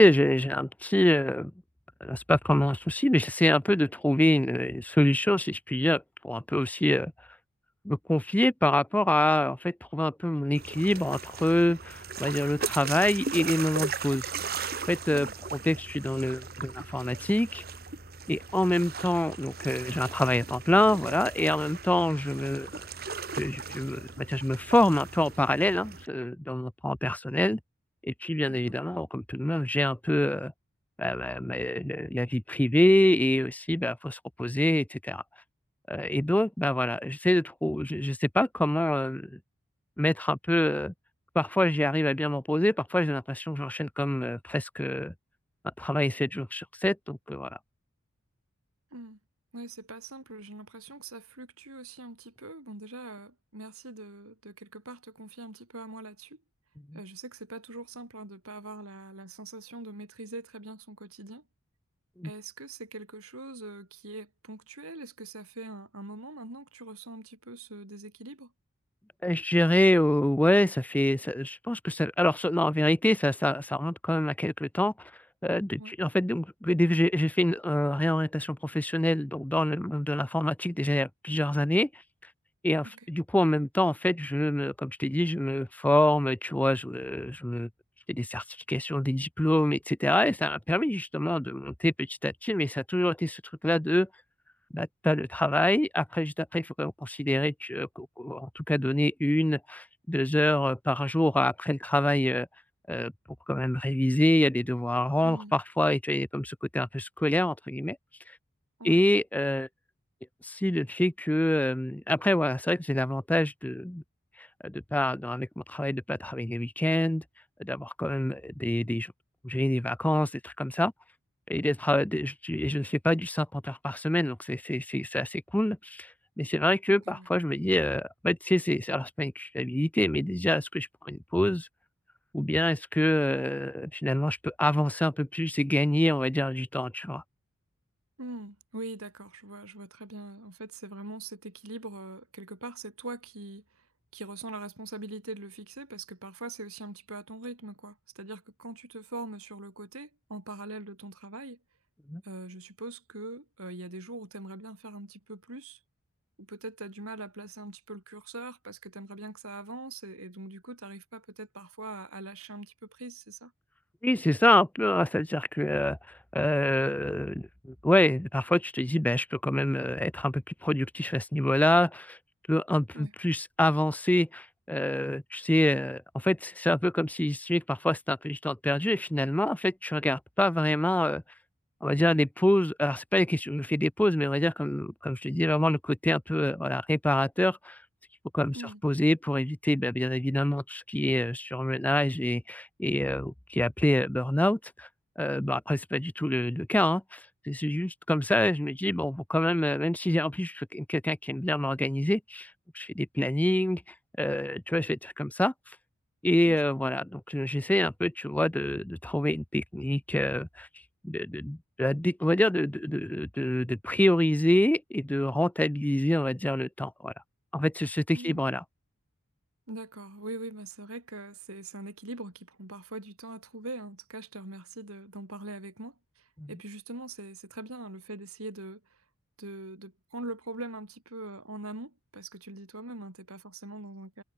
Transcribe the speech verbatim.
Et j'ai j'ai un petit, heu, alors c'est pas vraiment un souci, mais j'essaie un peu de trouver une, une solution, si je puis dire, pour un peu aussi, heu, me confier par rapport à, en fait, trouver un peu mon équilibre entre, heu, on va dire le travail et les moments de pause. En fait, heu, pour contexte, je suis dans le de l'informatique et en même temps, donc, heu, j'ai un travail à temps plein, voilà, et en même temps je me je je me on va dire, je me forme un peu en parallèle, hein, heu, dans mon temps personnel. Et puis bien évidemment, comme tout le monde, j'ai un peu, heu, bah, ma ma le la vie privée et aussi, bah, faut se reposer et cetera. Heu et donc, bah, voilà, j'essaie de trou je je sais pas comment, heu, mettre un peu, heu parfois j'y arrive à bien me reposer, parfois j'ai l'impression que j'enchaîne comme, heu, presque, heu, un travail sept jours sur sept, donc heu, voilà. Mmh. Ouais, c'est pas simple, j'ai l'impression que ça fluctue aussi un petit peu. Bon déjà, heu, merci de de quelque part te confier un petit peu à moi là-dessus. Heu, je sais que c'est pas toujours simple, hein, de pas avoir la la sensation de maîtriser très bien son quotidien. Mmh. Est-ce que c'est quelque chose, heu, qui est ponctuel? Est-ce que ça fait un un moment maintenant que tu ressens un petit peu ce déséquilibre? Heu, je dirais, heu, ouais, ça fait ça je pense que ça alors ça non, en vérité, ça ça ça remonte quand même à quelque temps, heu, Ouais. depuis en fait, donc dès que j'ai j'ai fait une, heu, réorientation professionnelle, donc dans le monde de l'informatique déjà il y a plusieurs années. Et en f OK. du coup, en même temps, en fait, je me comme je t'ai dit, je me forme, tu vois? Je me je me je fais des certifications, des diplômes et cetera et ça m'a permis justement de monter petit à petit, mais ça a toujours été ce truc-là de, bah, tu as le travail, après juste après, il faut quand même considérer que qu'au qu'au en tout cas donner une deux heures, heu, par jour après le travail, heu heu, pour quand même réviser. Il y a des devoirs à rendre Mmh. parfois et tu vois? Il y a comme ce côté un peu «scolaire» entre guillemets. Ouais. Et heu, il y a aussi le fait que, hem, après voilà, c'est vrai que j'ai l'avantage de, heu, de pas dans avec mon travail, de pas travailler les week-ends, d'avoir quand même des des jours de congés, des vacances, des trucs comme ça et d'être, heu, des je et je ne fais pas du cinquante heures par semaine, donc c'est c'est c'est c'est assez cool. Mais c'est vrai que OK, ouais. parfois je me dis, heu, en fait, tu sais, c'est c'est alors c'est pas une culpabilité, mais déjà, est-ce que je prends une pause? Ou bien est-ce que, heu, finalement je peux avancer un peu plus et gagner, on va dire, du temps, tu vois? Mmh. Oui, d'accord, je vois je vois très bien. En fait, c'est vraiment cet équilibre, heu, quelque part, c'est toi qui qui ressens la responsabilité de le fixer parce que parfois, c'est aussi un petit peu à ton rythme, quoi. C'est-à-dire que quand tu te formes sur le côté, en parallèle de ton travail, Mmh mh. heu, je suppose que, heu, il y a des jours où tu aimerais bien faire un petit peu plus, ou peut-être tu as du mal à placer un petit peu le curseur parce que tu aimerais bien que ça avance et et donc du coup, tu arrives pas peut-être parfois à à lâcher un petit peu prise, c'est ça? Oui, c'est ça un peu, hein, c'est-à-dire que, heu heu, ouais, parfois tu te dis: «Bah, je peux quand même, heu, être un peu plus productif à ce niveau-là, je peux un peu Ouais. plus avancer», heu, tu sais, heu, en fait, c'est un peu comme si si que parfois c'était un peu du temps de perdu et finalement, en fait, tu regardes pas vraiment, heu, on va dire les pauses. Alors c'est pas les questions je fais des pauses, mais on va dire comme comme je te dis vraiment le côté un peu, heu, voilà réparateur. C'est qu'il faut quand même se Mmh. reposer pour éviter, bah, bien évidemment tout ce qui est, heu, surmenage et et heu, qui est appelé, heu, burn-out. Heu, bah, après c'est pas du tout le le cas, hein. C'est c'est juste comme ça et je me dis: «Bon, faut quand même», heu, même si en plus je suis quelqu quelqu'un qui aime bien m'organiser, donc je fais des plannings, heu, tu vois? Je fais des trucs comme ça et heu, OK. voilà donc heu, j'essaie un peu, tu vois? De de trouver une technique, heu de de de la dé on va dire de de de de de prioriser et de rentabiliser, on va dire, le temps, voilà. En fait, c'est cet Mmh. équilibre-là. D'accord, oui, oui, bah, c'est vrai que c'est c'est un équilibre qui prend parfois du temps à trouver, hein. En tout cas, je te remercie de d'en parler avec moi. Et Mmh. puis justement, c'est c'est très bien, hein, le fait d'essayer de de de prendre le problème un petit peu, heu, en amont, parce que tu le dis toi-même, hein, tu pas forcément dans un cas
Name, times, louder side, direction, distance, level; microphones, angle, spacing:
voice 1, 0.0-1.5 2.0-7.1 7.8-14.3 14.6-17.6 18.3-22.7 23.4-27.6 28.0-30.5 31.0-35.2 35.9-39.4 40.0-40.9 41.3-45.1 45.8-47.6 56.9-57.0 62.2-62.3 69.2-75.1 75.4-81.9 82.6-87.7 88.1-94.1 94.7-102.5 102.9-103.1 103.5-108.0 108.8-109.7 110.4-114.0 114.6-117.2 117.6-119.1 119.4-120.9 121.5-126.1 126.4-131.7 132.3-137.2 152.1-152.2 164.0-172.2 172.5-181.2 181.8-187.8 188.3-188.6 188.8-194.9 195.2-205.8 206.2-210.7 211.0-217.1 217.5-218.6 226.4-226.5, left 1 dB, 5° left, 0.5 m, -26 dB
sound 1, 10.5-26.1, right 5 dB, 45° right, 4.3 m, -37 dB
voice 2, 49.5-56.4 56.9-61.4 62.2-68.5 75.8-75.9 105.2-105.5 108.8-109.0 126.9-127.3 138.2-143.6 144.1-151.6 152.2-155.8 156.4-163.5 172.9-173.1 188.5-188.8 206.5-206.6 218.1-218.4 219.7-225.9 226.5-228.8 229.4-234.2, right 2 dB, 85° right, 5.5 m, -42 dB
head